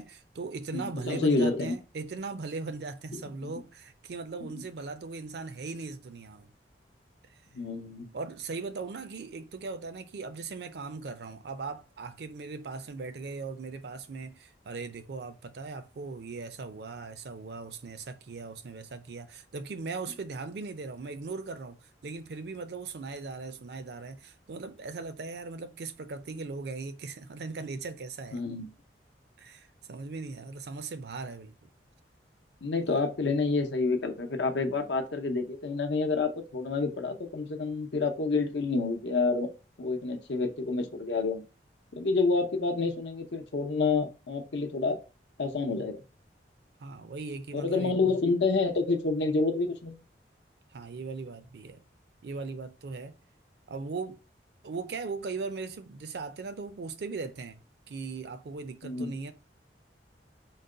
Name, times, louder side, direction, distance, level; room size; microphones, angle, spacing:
voice 1, 0.0-6.5 7.3-7.4 8.1-28.4 29.4-31.6 32.8-33.0 46.8-48.2 50.7-51.8 52.2-53.2 53.7-54.2 54.6-57.6 57.9-59.3, right 4 dB, 65° right, 0.4 m, -39 dB
voice 2, 0.7-1.7 3.4-3.5 4.4-4.6 7.5-8.1 28.3-28.7 32.6-39.5 39.8-41.4 41.9-45.0 45.4-46.0 47.5-50.0 58.8-59.1, left 3 dB, 80° left, 0.7 m, -28 dB
3.9 x 2.2 x 3.7 m
head